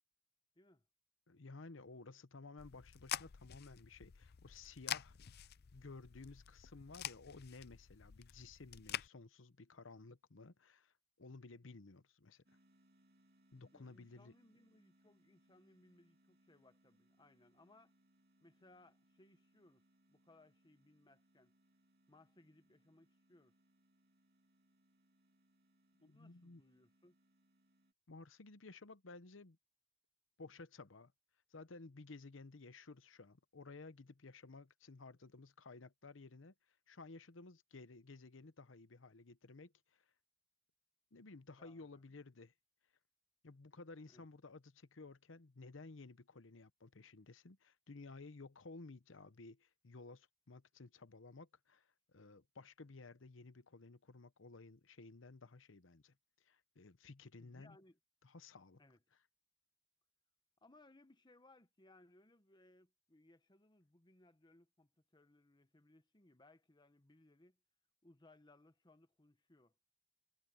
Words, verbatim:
Değil mi? Yani orası tamamen başlı başına tamamen bir şey. O siyah gördüğümüz kısım var ya, o ne mesela? Bir cisim mi? Sonsuz bir karanlık mı? Onu bile bilmiyoruz mesela. Dokunabilir. İnsanın bilmediği çok, insanın bilmediği çok şey var tabii. Aynen, ama mesela şey istiyoruz. Bu kadar şeyi bilmezken Mars'a gidip yaşamak istiyoruz. Bunu nasıl buluyorsun? Mars'a gidip yaşamak bence boşa çaba. Zaten bir gezegende yaşıyoruz şu an. Oraya gidip yaşamak için harcadığımız kaynaklar yerine şu an yaşadığımız ge- gezegeni daha iyi bir hale getirmek, ne bileyim, daha iyi Ya, olabilirdi. Ya bu kadar evet. insan burada acı çekiyorken neden yeni bir koloni yapma peşindesin? Dünyayı yok olmayacağı bir yola sokmak için çabalamak, e, başka bir yerde yeni bir koloni kurmak olayın şeyinden daha şey bence. E, Fikrinden Yani daha sağlıklı. evet. Ama öyle bir şey var ki, yani öyle e, yaşadığımız bugünlerde öyle komplo teorileri üretebilirsin ki belki de hani birileri uzaylılarla şu anda konuşuyor.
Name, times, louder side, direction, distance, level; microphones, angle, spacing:
voice 1, 0.5-0.9 13.7-17.9 18.4-21.6 22.1-23.6 26.0-27.1 41.6-42.0 44.1-44.3 57.4-58.0 58.8-59.0 60.6-67.6 68.0-69.7, left 2 dB, 25° left, 1.2 m, -67 dB
voice 2, 1.3-10.9 11.2-12.4 13.5-14.3 26.0-26.6 28.1-29.6 30.4-31.1 31.5-36.5 36.9-40.1 41.1-42.5 43.4-56.1 56.4-57.8 58.2-58.8, left 3 dB, 70° left, 0.9 m, -55 dB
sound 1, 2.6-9.1, left 11 dB, 55° left, 0.5 m, -47 dB
sound 2, 12.4-27.9, right 1 dB, 55° right, 2.8 m, -75 dB
head